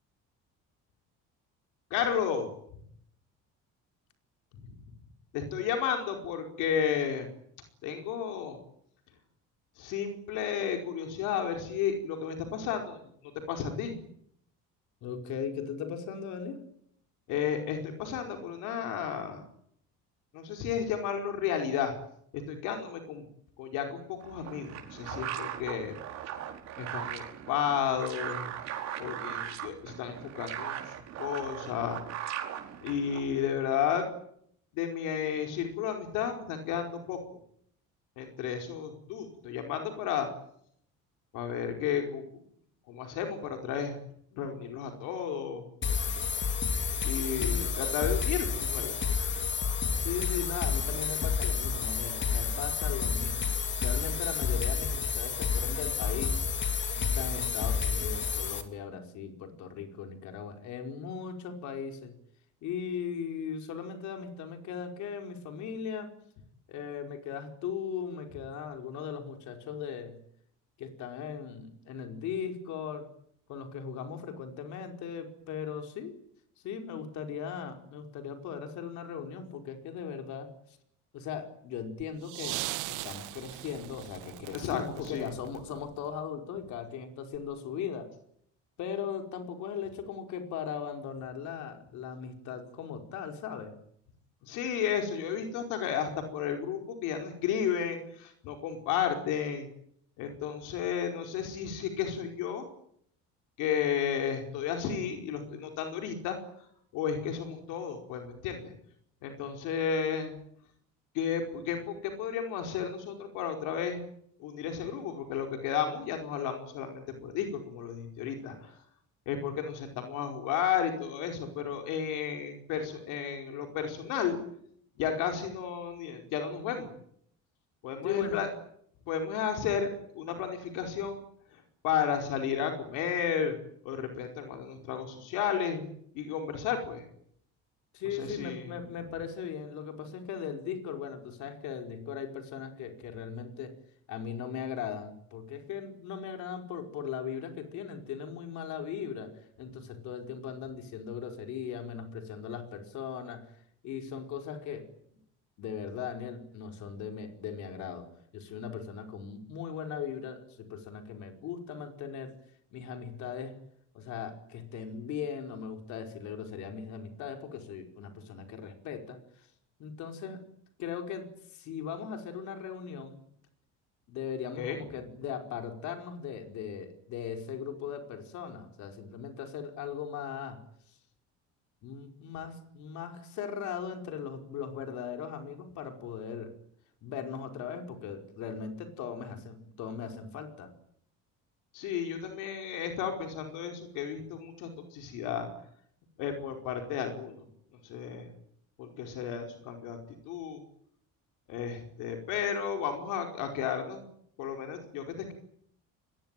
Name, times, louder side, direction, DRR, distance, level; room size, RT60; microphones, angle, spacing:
voice 1, 1.9-2.5 4.6-4.7 5.3-7.3 7.8-8.6 9.8-13.0 13.5-14.0 17.3-19.4 20.3-21.9 22.3-23.3 23.6-25.9 26.8-28.5 29.0-32.0 32.8-34.1 34.7-37.2 38.2-40.3 41.3-42.2 42.9-44.0 44.3-45.6 47.0-49.0 84.5-85.3 94.4-99.7 100.2-102.7 103.6-106.4 106.9-108.7 109.2-110.3 111.1-114.0 114.4-118.7 119.3-124.4 125.0-126.9 127.8-128.5 129.1-129.9 130.1-131.2 131.5-133.6 133.8-135.8 136.1-137.0 138.1-138.6 174.6-174.8 191.7-195.5 196.2-197.5 197.8-198.3 198.8-200.0 200.2-200.6 201.5-204.1 204.4-205.3, left 8 dB, 85° left, 4 dB, 4.8 m, -33 dB
voice 2, 15.0-16.6 47.4-47.7 50.0-56.4 56.9-62.2 62.6-66.1 66.7-70.2 70.8-73.1 73.5-76.1 76.6-80.8 81.1-82.6 82.9-88.1 88.8-93.8 128.0-128.4 137.9-143.7 144.1-149.3 149.6-153.4 153.8-155.2 155.6-158.1 158.3-162.3 162.7-163.6 163.9-169.5 169.8-170.4 170.8-173.2 174.1-180.6 181.8-186.5 187.0-190.7, left 7 dB, 70° left, 5 dB, 5.0 m, -38 dB
Robot Breath, 24.2-33.4, right 10 dB, 60° right, 4.9 m, -39 dB
sound 1, 45.8-58.6, left 6 dB, 40° left, 3.0 m, -30 dB
sound 2, 82.0-86.2 87.3-87.4, right 19 dB, 85° right, 1.2 m, -40 dB
27.5 x 22.0 x 9.2 m, 0.70 s
cardioid pair, 135°, 30 cm